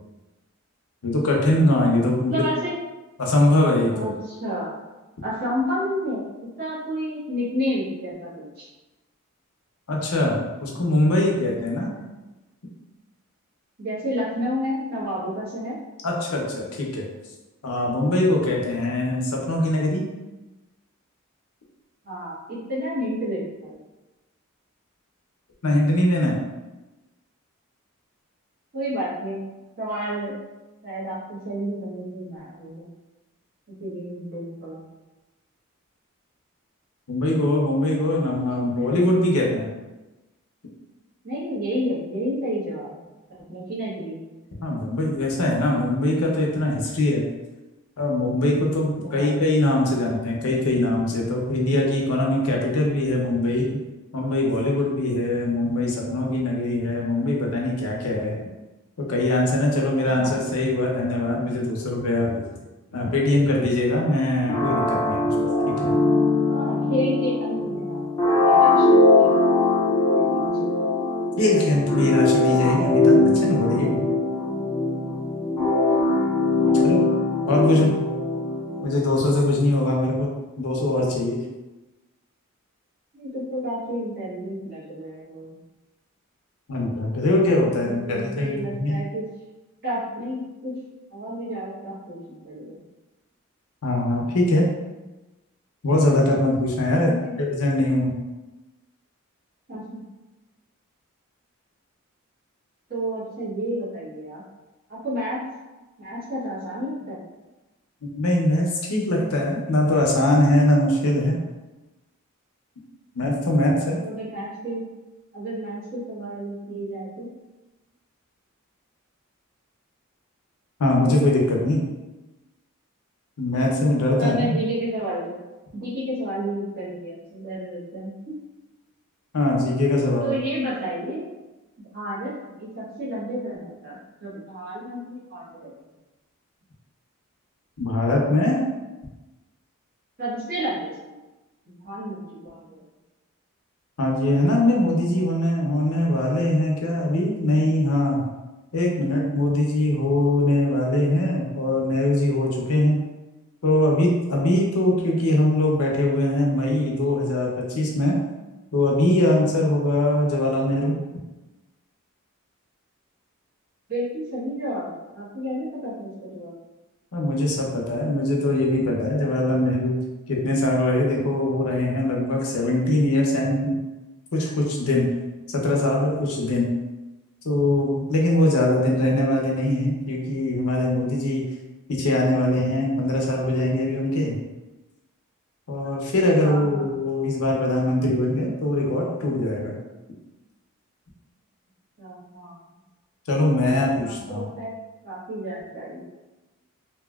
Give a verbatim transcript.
ये तो कठिन कहाँ है, ये तो मतलब ये ऐसे। असंभव है ये तो। अच्छा, असंभव नहीं है, इसका कोई निकनेम जैसा कुछ। अच्छा, उसको मुंबई कहते हैं ना। जैसे लखनऊ है नवाबों का शहर। अच्छा अच्छा, ठीक है। आ, मुंबई को कहते हैं सपनों की नगरी। हाँ, इतना हिंट दे दिया मैंने। ना, हिंट नहीं देना है। कोई बात नहीं, सवाल शायद आपको सही से समझ नहीं आया होगा, इसीलिए हिंट देना पड़ा। मुंबई को मुंबई को ना, ना, बॉलीवुड भी कहते हैं। नहीं नहीं, यही है, यही सही जवाब है, सपनों की नगरी। हाँ, मुंबई ऐसा है ना, मुंबई का तो इतना हिस्ट्री है। अब मुंबई को तो कई हाँ, कई नाम से जानते हैं, कई कई नाम से। तो इंडिया की इकोनॉमिक कैपिटल भी है मुंबई। मुंबई बॉलीवुड भी है, मुंबई सपनों की नगरी है, मुंबई पता नहीं क्या क्या है। तो कई आंसर है। चलो, मेरा आंसर हाँ। सही हुआ, धन्यवाद। मुझे दो सौ रुपया पेटीएम कर दीजिएगा, मैं कोई दिक्कत नहीं है मुझको, ठीक है। हाँ, खेल के अंत में आपको ये राशि भी दे दीजिए। एक खेल थोड़ी राशि दी जाएगी, अमिताभ बच्चन हो रही है। चलो, और कुछ। मुझे दो सौ से कुछ नहीं होगा, मेरे को दो सौ और चाहिए। ये तो, तो काफी इंटेलिजेंट लग रहे हो। इंटरव्यू क्या होता है, मुझे इंटेलिजेंट लगता नहीं। है कुछ टफ नहीं, कुछ और भी ज्यादा टफ पूछना पड़ेगा। हाँ हाँ, ठीक है। बहुत ज्यादा टफ मत पूछना यार, ठीक है। इंटेलिजेंट नहीं हूँ। तो अच्छा ये बताइए आप, आपको मैथ्स मैथ्स का तो आसान लगता है। नहीं, मैथ्स ठीक लगता है, ना तो आसान है ना मुश्किल है। मैथ्स तो मैथ्स है। तो अगर मैथ्स के अगर मैथ्स के सवाल किए जाए तो। हाँ, मुझे कोई दिक्कत नहीं। मैथ्स से मैं तो डरता अगर नहीं। जीके के सवाल जीके के सवाल ही कर दिया तो डर लगता है। हाँ, जीके का तो सवाल। ये बताइए, भारत की सबसे लंबे पर्वत जो लाल रंग में कौन सा है। भारत में सबसे लंबे प्रधानमंत्री कौन है। हाँ, ये है ना, अपने मोदी जी होने होने वाले हैं क्या अभी? नहीं, हाँ। एक मिनट, मोदी जी होने वाले हैं और नेहरू जी हो चुके हैं। तो अभी अभी तो क्योंकि हम लोग बैठे हुए हैं मई दो हज़ार पच्चीस में, तो अभी आंसर होगा जवाहरलाल नेहरू। बिल्कुल सही जवाब। आपको कैसे पता था इसका जवाब। हाँ, मुझे सब पता है, मुझे तो ये भी पता है जवाहरलाल नेहरू कितने साल रहे। देखो, वो रहे हैं लगभग सेवनटीन ईयर्स एंड कुछ कुछ दिन, सत्रह साल और कुछ दिन। तो लेकिन वो ज़्यादा दिन रहने वाले नहीं हैं, क्योंकि हमारे मोदी जी पीछे आने वाले हैं, पंद्रह साल हो जाएंगे अभी उनके। और फिर अगर वो, हाँ हाँ। वो इस बार प्रधानमंत्री बन गए तो रिकॉर्ड टूट जाएगा। हाँ हाँ। चलो, मैं पूछता आपको हूँ। खैर काफी जानकारी है।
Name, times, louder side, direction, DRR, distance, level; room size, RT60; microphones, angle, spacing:
voice 1, 1.0-2.4 3.2-4.1 9.9-11.9 16.0-17.0 17.6-20.1 25.6-26.4 37.1-39.7 44.6-47.2 48.0-53.8 54.1-58.4 59.0-62.4 62.9-65.5 65.8-65.9 71.4-74.2 76.8-77.0 77.5-77.9 78.8-80.3 80.6-81.4 86.7-89.0 93.8-94.7 95.8-97.1 97.5-98.1 108.0-111.4 113.1-114.0 120.8-121.8 123.4-124.6 129.3-130.3 137.8-138.6 144.0-148.3 148.7-153.0 153.6-158.2 158.7-161.0 167.1-170.0 170.3-173.8 174.3-175.1 175.5-176.7 177.4-181.4 181.9-184.3 185.7-189.7 193.3-194.5, left 1 dB, 85° left, -1 dB, 0.6 m, -22 dB
voice 2, 2.3-2.7 3.9-4.8 5.2-6.2 6.6-8.7 13.8-15.8 22.0-23.7 28.7-29.5 29.8-30.4 30.8-32.9 33.8-34.8 41.2-43.0 43.4-44.2 49.0-49.3 60.2-60.5 66.5-68.9 69.2-69.4 70.1-70.8 75.9-76.1 83.1-85.6 87.8-89.2 89.8-90.7 91.1-92.8 97.0-97.4 99.7-100.0 102.9-104.4 104.9-105.4 106.0-107.2 114.0-114.8 115.3-117.3 124.2-125.4 125.7-128.1 130.2-131.2 131.9-134.0 134.2-135.7 140.2-141.2 141.7-142.8 163.9-166.6 178.9-179.0 186.4-187.0 192.0-192.6 194.0-194.7 195.0-196.0, equal, 40° right, -9 dB, 1.0 m, -30 dB
sound 1, 64.5-79.0, left 2 dB, 15° left, 0.5 m, -21 dB
2.8 x 2.6 x 2.3 m, 1.1 s
head